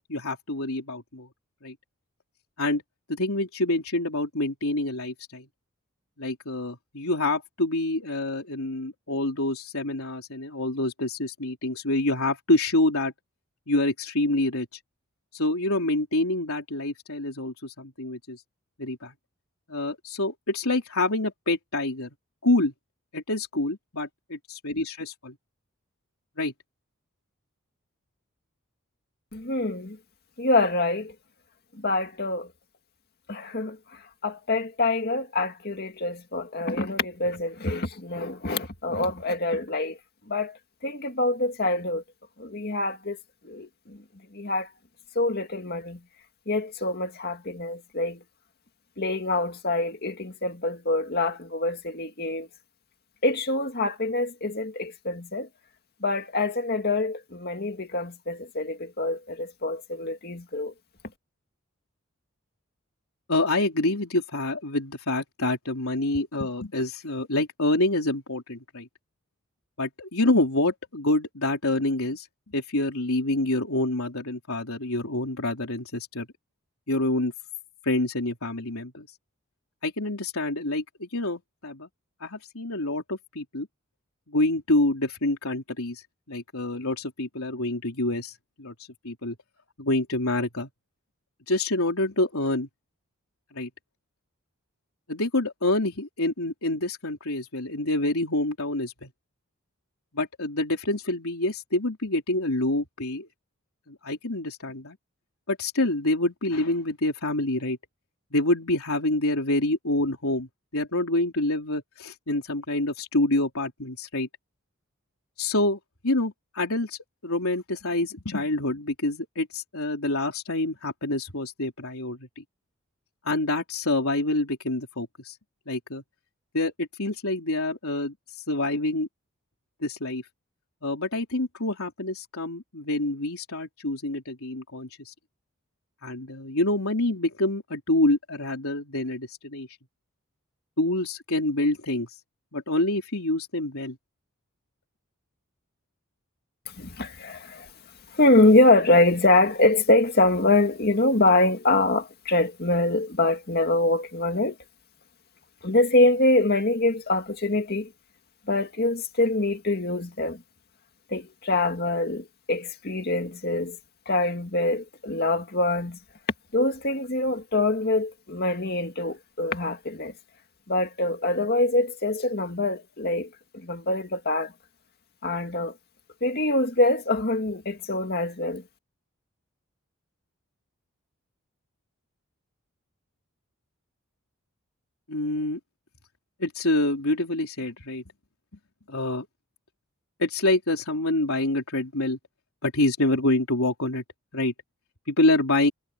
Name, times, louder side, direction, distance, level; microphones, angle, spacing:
voice 1, 0.1-1.3 1.6-1.8 2.6-2.8 3.1-5.5 6.2-13.1 13.7-14.8 15.3-18.4 18.8-19.1 19.7-22.1 22.4-22.7 23.1-25.4 26.4-26.5 63.3-68.9 69.8-72.3 72.5-76.3 76.9-77.3 77.8-79.2 79.8-81.9 82.2-83.7 84.3-88.7 89.0-89.4 89.8-90.7 91.5-92.7 93.5-93.7 95.1-99.1 100.1-103.3 103.9-105.0 105.5-107.8 108.3-114.3 115.4-122.4 123.2-125.4 125.7-126.0 126.5-129.1 129.8-130.3 130.8-135.1 136.0-139.7 140.8-142.2 142.5-144.0 185.1-185.6 186.4-188.0 188.9-189.3 190.2-192.2 192.6-194.0 194.3-194.5 195.1-195.7, left 2 dB, 80° left, 3.6 m, -27 dB
voice 2, 29.3-30.0 30.4-31.1 31.8-32.5 33.3-40.0 40.3-40.6 40.8-42.0 42.4-43.2 43.4-44.0 44.3-44.7 45.2-46.0 46.5-48.2 49.0-52.5 53.2-55.5 56.0-60.7 146.7-147.7 148.1-154.6 155.6-157.9 158.5-160.4 161.1-163.8 164.1-166.0 166.5-170.1 170.7-174.5 175.2-175.7 176.2-178.6, left 2 dB, 45° left, 2.2 m, -24 dB
head